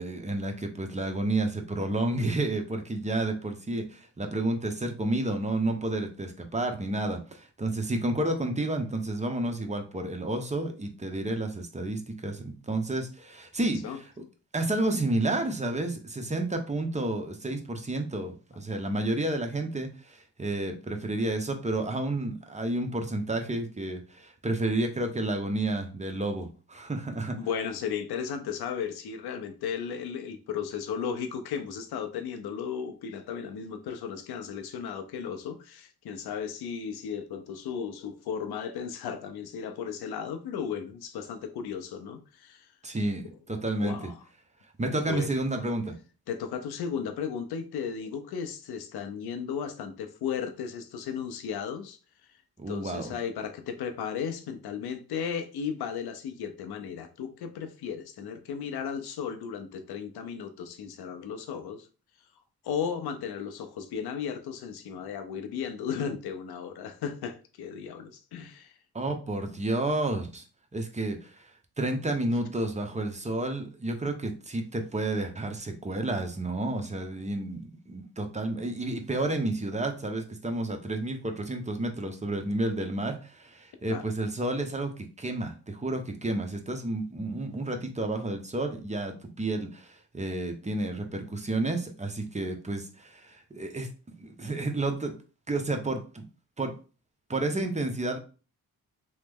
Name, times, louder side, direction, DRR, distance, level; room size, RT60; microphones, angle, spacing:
voice 1, 0.0-14.1 14.5-27.4 42.8-43.2 43.5-44.0 44.8-45.9 52.6-53.1 68.9-70.4 70.7-71.5 71.8-93.9 94.2-95.1 95.5-96.2 96.6-96.7 97.3-98.2, right 2 dB, 20° right, 5 dB, 0.6 m, -31 dB
voice 2, 13.8-14.3 27.4-42.7 43.8-44.2 45.1-45.3 46.3-52.0 52.7-61.9 62.6-68.7 83.9-84.0, left 7 dB, 75° left, 8 dB, 0.6 m, -35 dB
3.1 x 2.0 x 3.4 m, 0.35 s
cardioid pair, 70°, 38 cm